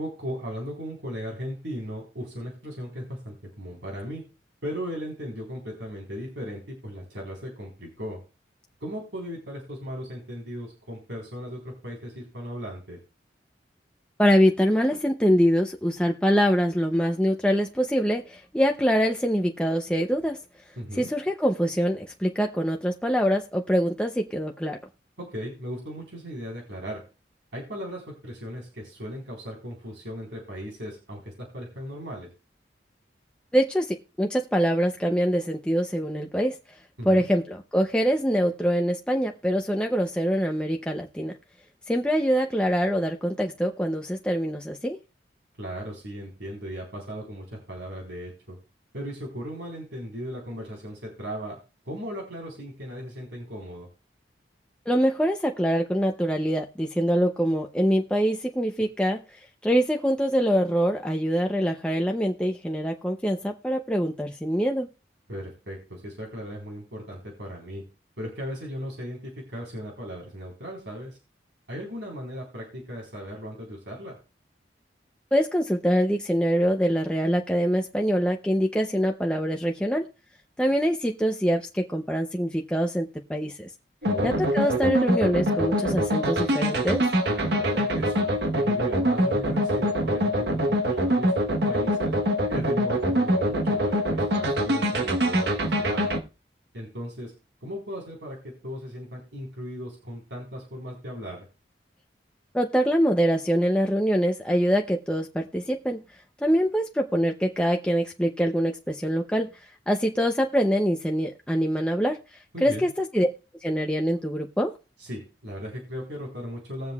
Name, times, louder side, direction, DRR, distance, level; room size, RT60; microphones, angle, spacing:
voice 1, 0.0-4.2 4.6-8.2 8.8-13.0 20.8-21.1 25.2-27.0 27.5-32.3 37.0-37.3 45.6-48.6 48.9-51.6 51.8-53.9 65.3-67.8 68.2-69.2 69.5-71.2 71.7-74.2 84.1-84.3 87.3-92.2 92.5-96.2 96.7-97.3 97.6-98.4 98.6-101.4 112.5-112.9 115.0-116.9, equal, 85° right, -1 dB, 4.2 m, -37 dB
voice 2, 14.2-20.4 20.9-24.8 33.5-36.6 37.0-41.3 41.9-45.0 54.9-59.2 59.6-64.9 75.3-80.0 80.6-83.7 84.2-87.0 102.5-106.0 106.4-109.5 109.9-112.2 112.6-113.3 113.6-114.7, equal, 5° left, 2 dB, 0.6 m, -24 dB
sound 1, 84.0-96.2, equal, 65° right, 1.1 m, -24 dB
20.0 x 7.7 x 2.4 m, 0.31 s
head